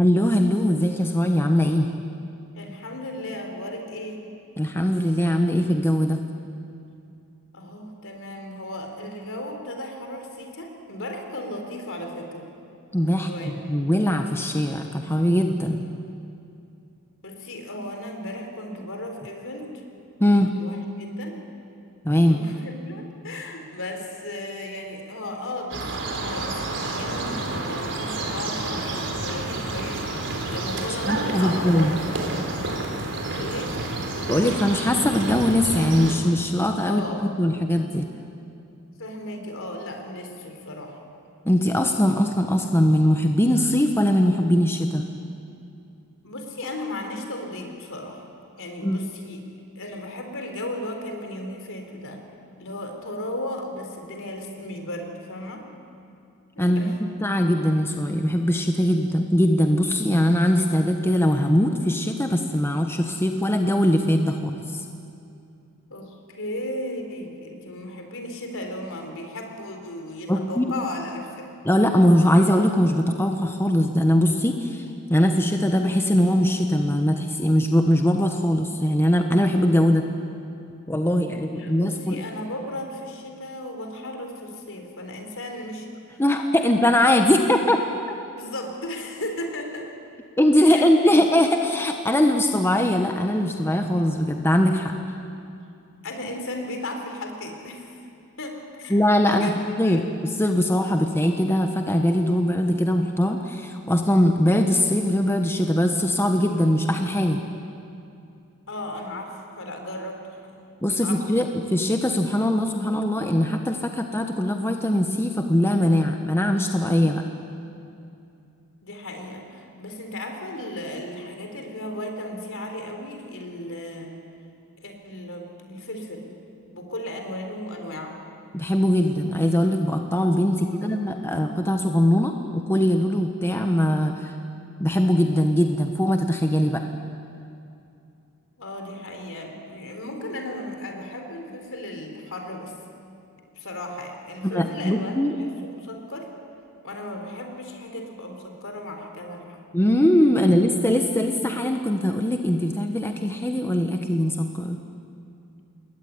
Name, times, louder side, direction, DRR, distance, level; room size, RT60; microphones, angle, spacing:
voice 1, 0.0-1.9 4.6-6.2 12.9-15.8 20.2-20.5 22.0-22.4 31.1-31.9 34.3-38.1 41.4-45.0 48.8-49.0 56.6-56.9 57.2-64.8 70.3-70.7 71.6-80.1 80.9-82.2 86.2-87.8 90.4-94.9 98.9-99.5 99.8-107.4 110.8-117.2 128.5-134.3 134.8-136.8 144.4-145.4 149.7-154.8, left 1 dB, 10° left, 4 dB, 1.3 m, -21 dB
voice 2, 2.5-4.3 7.5-12.5 13.3-13.6 17.2-19.8 20.5-21.4 22.2-30.0 30.5-32.9 33.3-33.7 36.9-37.2 39.0-41.0 46.2-48.3 48.6-49.4 49.8-52.2 52.6-55.7 56.5-57.0 65.9-71.5 81.5-86.2 86.6-86.7 88.3-89.9 90.6-91.2 96.0-98.0 98.4-99.0 99.3-100.0 108.7-110.6 111.0-111.4 118.8-124.2 124.8-126.3 126.7-128.2 130.5-131.1 138.6-142.7 143.5-146.3 146.8-149.6, left 1 dB, 60° left, 4 dB, 4.1 m, -35 dB
sound 1, 25.7-36.1, right 2 dB, 55° right, 4.1 m, -29 dB
27.0 x 22.0 x 9.7 m, 2.6 s
head